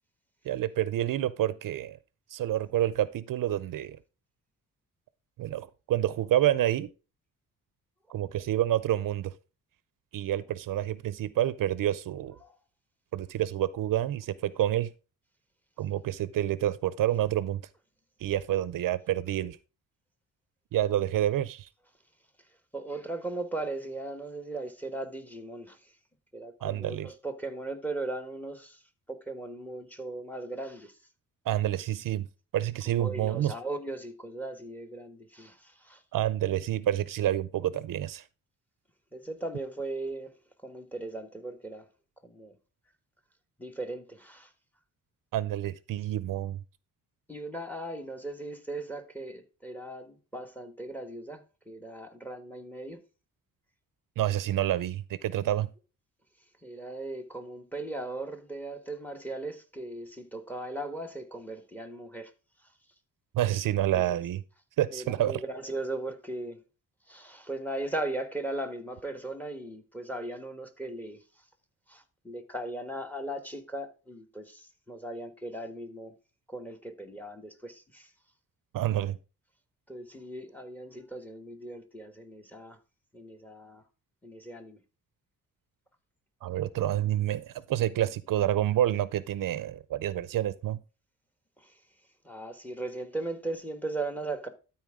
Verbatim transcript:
Ya le perdí el hilo porque solo recuerdo el capítulo donde, bueno, cuando jugaban ahí, como que se iban a otro mundo y ya el personaje principal perdió a su, por decir, a su Bakugan y se fue con él, como que se teletransportaron a otro mundo y ya fue donde ya perdí el, ya lo dejé de ver. O- otra como parecía, no sé si la viste, era Digimon, que era como Ándale, unos Pokémon, pero eran unos Pokémon mucho más grandes, ándale, sí, sí, parece que sí, como un- unos, dinosaurios y cosas así de grandísimas. ándale, sí, parece que sí la vi un poco también esa. Ese también fue como interesante porque era como diferente. Ándale, Digimon. Y una, ay, no sé si viste esa que era bastante graciosa, que era Ranma y medio. No, esa sí no la vi. ¿De qué trataba? Era de como un peleador de artes marciales que si tocaba el agua se convertía en mujer. No, esa sí no la Entonces vi. Es era una muy barra. gracioso porque pues nadie sabía que era la misma persona y pues habían unos que le, le caían a, a la chica y pues no sabían que era el mismo con el que peleaban después. Ándale. Entonces sí, habían situaciones muy divertidas en esa, en esa, en ese anime. A ver, otro anime. Ah, pues el clásico Dragon Ball, ¿no? Que tiene varias versiones, ¿no? Ah, sí, recientemente sí empezaron a sacar.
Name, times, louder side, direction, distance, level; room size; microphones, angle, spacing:
voice 1, 0.4-2.0 2.3-4.0 5.4-6.9 8.1-9.3 10.1-12.4 13.1-14.9 15.8-17.6 18.2-19.6 20.7-21.7 26.6-27.1 31.5-32.3 32.5-33.5 36.1-38.2 45.3-46.6 54.2-55.7 63.3-64.4 64.8-65.4 78.7-79.2 86.4-90.8, right 12 dB, 70° right, 0.6 m, -28 dB
voice 2, 22.7-25.9 26.3-28.8 29.1-31.0 33.0-36.0 39.1-40.4 40.6-41.9 42.2-42.5 43.6-44.5 47.3-53.0 56.6-62.3 63.9-64.2 64.9-66.6 67.1-71.2 71.9-76.1 76.5-78.1 79.9-82.8 83.1-83.8 84.2-84.8 91.6-91.7 92.2-94.5, right 2 dB, 5° left, 1.4 m, -38 dB
12.5 x 4.5 x 3.6 m
cardioid pair, 105°, 34 cm